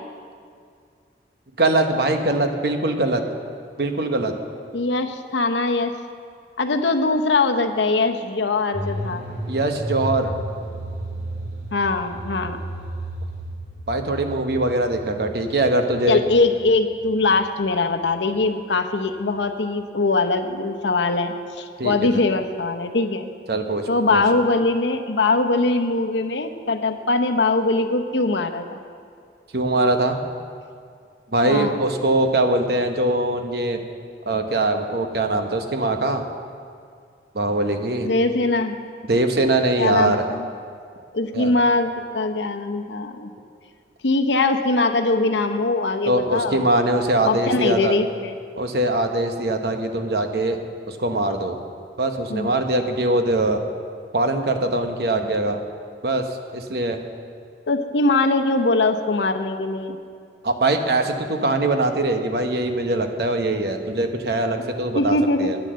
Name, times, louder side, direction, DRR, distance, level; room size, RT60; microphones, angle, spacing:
voice 1, 1.6-3.2 3.8-4.3 9.5-10.3 13.9-16.2 21.8-22.0 23.5-24.2 29.5-30.2 31.3-33.8 34.3-36.2 37.3-38.1 39.1-40.3 41.3-41.5 46.1-48.0 48.5-50.6 50.9-51.6 52.0-53.6 54.1-55.6 56.0-56.2 56.5-57.0 60.4-65.6, right 2 dB, 65° right, 5 dB, 1.0 m, -22 dB
voice 2, 4.7-5.9 6.6-9.2 11.7-12.6 16.1-23.3 23.9-28.8 31.4-31.8 38.0-38.8 39.8-40.5 41.1-43.3 44.0-46.6 47.2-48.3 52.3-52.5 57.7-60.0 64.9-65.5, left 3 dB, 90° left, 6 dB, 0.9 m, -21 dB
sound 1, 8.7-18.6 18.9-19.0, right 1 dB, 80° right, 2.9 m, -34 dB
10.5 x 10.0 x 7.6 m, 2.2 s
head